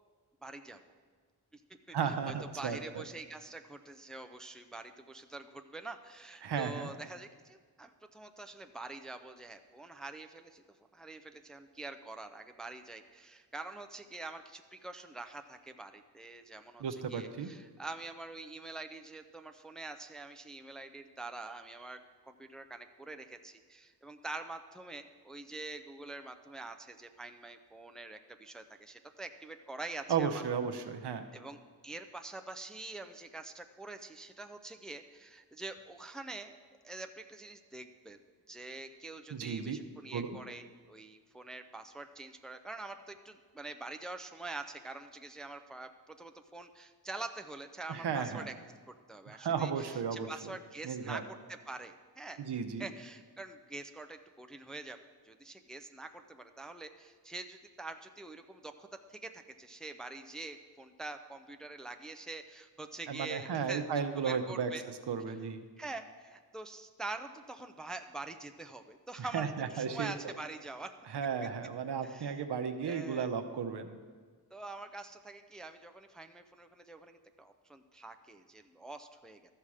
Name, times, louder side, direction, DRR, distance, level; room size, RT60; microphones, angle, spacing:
voice 1, 0.4-0.8 1.5-1.6 1.9-10.6 10.9-30.4 31.3-31.6 31.8-36.6 36.8-38.2 38.5-48.5 49.1-52.4 52.8-63.8 64.2-64.8 65.8-70.9 71.4-71.5 72.0-72.4 72.8-73.3 74.5-79.5, right 2 dB, ahead, 6 dB, 0.4 m, -45 dB
voice 2, 1.9-2.8 6.4-6.9 16.8-17.5 30.1-31.2 39.3-39.8 40.1-40.4 47.9-48.5 49.3-50.5 50.8-51.2 52.4-52.9 63.1-64.7 65.1-65.7 69.3-70.1 71.1-74.0, right 6 dB, 80° right, 8 dB, 0.8 m, -34 dB
13.5 x 5.8 x 4.8 m, 1.5 s
wide cardioid pair, 95°, 40 cm